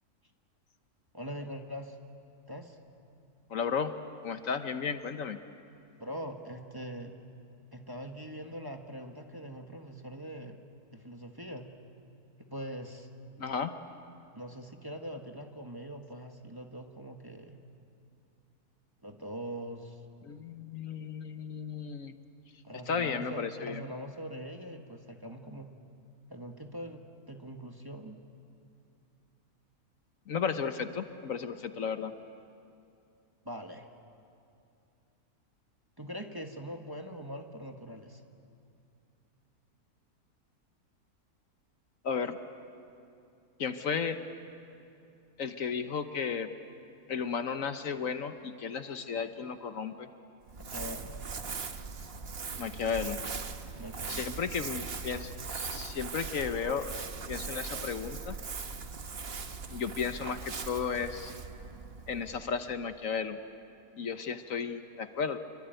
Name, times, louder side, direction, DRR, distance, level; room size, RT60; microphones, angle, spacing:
voice 1, 1.1-2.0 2.5-2.8 6.0-7.1 7.7-10.6 10.9-11.7 12.5-13.1 14.3-17.5 19.0-20.0 22.6-25.7 26.3-28.2 33.4-33.9 36.0-38.2 50.7-51.2 53.7-54.3, equal, 15° right, 3 dB, 1.4 m, -42 dB
voice 2, 3.5-3.9 4.2-5.4 13.4-13.7 20.2-22.2 22.9-23.8 30.3-32.1 42.0-42.4 43.6-44.2 45.4-46.5 47.1-50.1 52.6-53.2 54.1-56.9 57.3-58.4 59.7-61.3 62.1-63.4 64.0-65.4, left 6 dB, 60° left, 9 dB, 1.3 m, -34 dB
Crumpling crinkling, 50.4-62.9, right 5 dB, 45° right, 1.3 m, -40 dB
27.5 x 24.0 x 9.1 m, 2.6 s
omnidirectional pair, 1.6 m